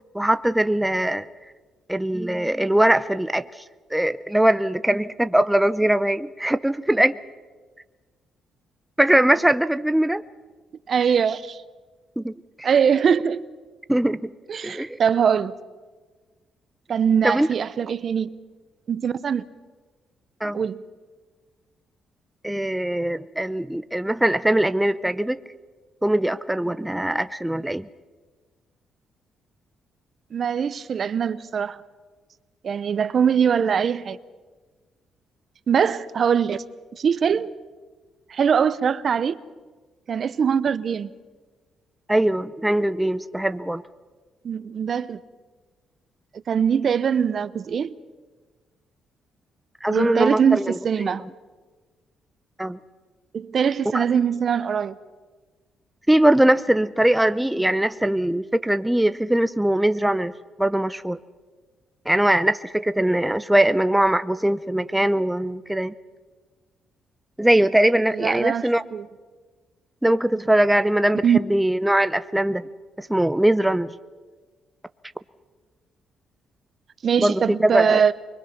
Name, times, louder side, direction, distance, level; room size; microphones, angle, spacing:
voice 1, 0.1-1.3 1.9-3.4 3.9-7.2 9.0-10.2 12.2-12.7 13.9-14.3 14.6-15.0 17.2-17.5 20.4-20.6 22.4-25.4 26.0-27.9 42.1-43.8 49.8-50.7 51.0-51.1 52.6-52.8 53.9-54.1 56.1-60.3 60.6-61.2 62.1-65.9 67.4-68.8 70.0-72.6 73.0-73.9 77.2-78.1, right 1 dB, 5° right, 0.5 m, -21 dB
voice 2, 10.9-11.6 12.6-13.4 14.5-15.6 16.9-18.3 18.9-19.5 20.5-20.8 30.3-31.8 32.6-34.2 35.7-36.6 36.9-37.5 38.3-39.4 40.1-41.1 44.4-45.2 46.5-48.0 49.9-51.2 53.3-55.0 68.1-69.1 71.2-71.4 77.0-78.1, right 7 dB, 50° right, 0.7 m, -22 dB
24.0 x 20.5 x 5.9 m
cardioid pair, 90°, 0 cm